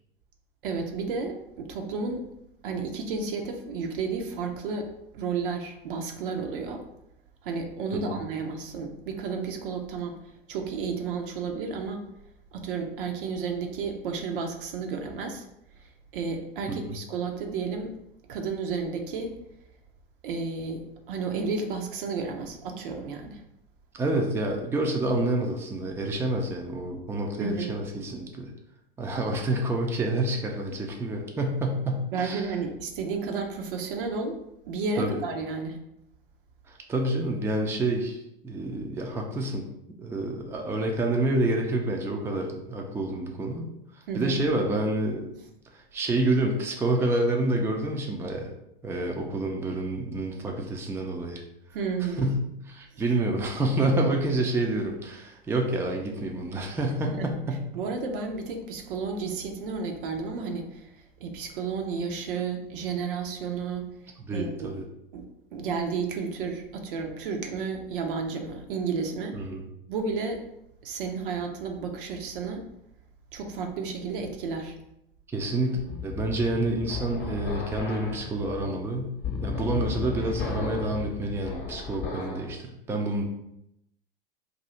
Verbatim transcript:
Evet, bir de toplumun hani iki cinsiyete yüklediği farklı roller, baskılar oluyor. Hani Hı onu da hı. anlayamazsın. Bir kadın psikolog tamam çok iyi eğitim almış olabilir ama atıyorum erkeğin üzerindeki başarı baskısını göremez. Ee, Hı Erkek hı. psikolog da diyelim kadının üzerindeki e, hani o evlilik baskısını göremez. Atıyorum yani. Evet ya, görse de anlayamaz aslında. Erişemez yani. O, o noktaya Aynen. erişemez kesinlikle. Ortaya komik şeyler çıkar bence, bilmiyorum. Bence de hani istediğin kadar profesyonel ol bir yere Tabii. kadar yani. Tabii canım, yani şey, e, ya haklısın. E, örneklendirmeye bile gerek yok bence, o kadar haklı olduğum bir konu. Hı Bir de hı. şey var, ben şeyi görüyorum, psikolog adaylarını da gördüğüm için bayağı e, okulun bölümünün fakültesinden dolayı. Hmm. Bilmiyorum. Onlara bakınca şey diyorum. Yok ya, ben gitmeyeyim bunlar. Bu arada ben bir tek psikoloğun cinsiyetine örnek verdim ama hani e, psikoloğun yaşı, jenerasyonu, e, Tabii tabii. geldiği kültür, atıyorum Türk mü, yabancı mı, İngiliz Hı mi? hı. Bu bile senin hayatına bakış açısını çok farklı bir şekilde etkiler. Kesinlikle. Bence yani insan e, kendi bir psikoloğu aramalı. Yani bulamıyorsa da biraz aramaya devam etmeli, yani psikologlarını değiştirip. Ben bunun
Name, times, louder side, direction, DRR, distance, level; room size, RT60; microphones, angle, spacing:
voice 1, 0.6-2.2 2.6-6.8 7.4-10.2 10.5-12.0 12.5-15.5 16.1-17.9 18.3-19.3 20.2-23.4 27.4-27.7 32.1-34.4 34.7-35.8 44.1-44.4 51.7-52.3 57.0-57.3 57.7-60.9 61.2-63.8 64.3-64.7 65.1-65.3 65.5-69.4 69.9-70.4 70.8-72.6 73.3-74.8, right 4 dB, 65° right, 4 dB, 0.7 m, -32 dB
voice 2, 23.9-28.5 29.0-32.5 35.0-35.2 36.7-38.2 38.4-39.7 40.0-43.6 44.1-45.3 45.7-48.5 48.8-51.4 52.2-52.4 52.7-57.6 64.2-64.8 69.3-69.7 75.3-79.1 79.4-83.2, right 2 dB, 10° right, 1 dB, 0.4 m, -28 dB
sound 1, 75.8-82.5, left 4 dB, 35° left, 0.9 m, -35 dB
2.7 x 2.6 x 4.2 m, 0.83 s
hypercardioid pair, 85°, 29 cm